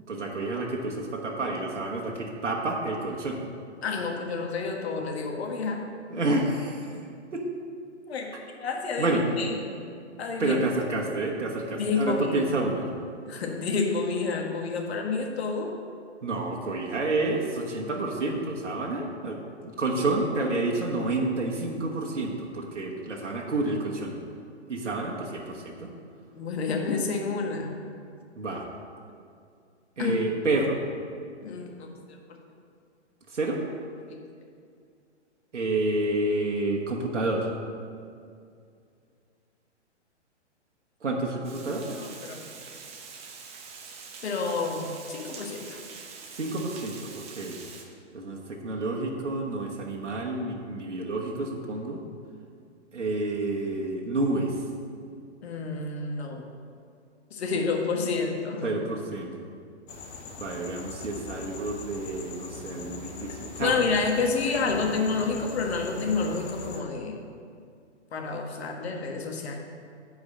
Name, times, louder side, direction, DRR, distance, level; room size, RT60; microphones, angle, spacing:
voice 1, 0.1-3.4 6.1-6.9 7.3-7.4 9.0-9.2 10.4-12.9 16.2-24.2 24.7-25.9 28.4-28.7 30.0-30.8 33.3-33.6 35.5-37.5 41.0-42.0 46.3-47.6 48.1-52.0 52.9-54.6 58.6-59.4 60.4-63.8, right 2 dB, 90° right, -1 dB, 1.3 m, -29 dB
voice 2, 3.8-5.8 8.1-9.6 10.2-10.6 11.8-12.5 13.3-15.8 26.3-27.7 30.0-30.2 31.4-32.2 34.1-34.2 42.0-42.4 44.2-45.8 55.4-56.5 57.3-58.7 63.6-67.2 68.1-69.6, left 4 dB, 60° left, 2 dB, 1.5 m, -29 dB
Water, 41.4-47.8, right 5 dB, 15° right, 0.8 m, -44 dB
sound 1, 59.9-66.8, left 4 dB, 20° left, 0.8 m, -41 dB
9.7 x 4.8 x 6.4 m, 2.3 s
hypercardioid pair, 125°, 35 cm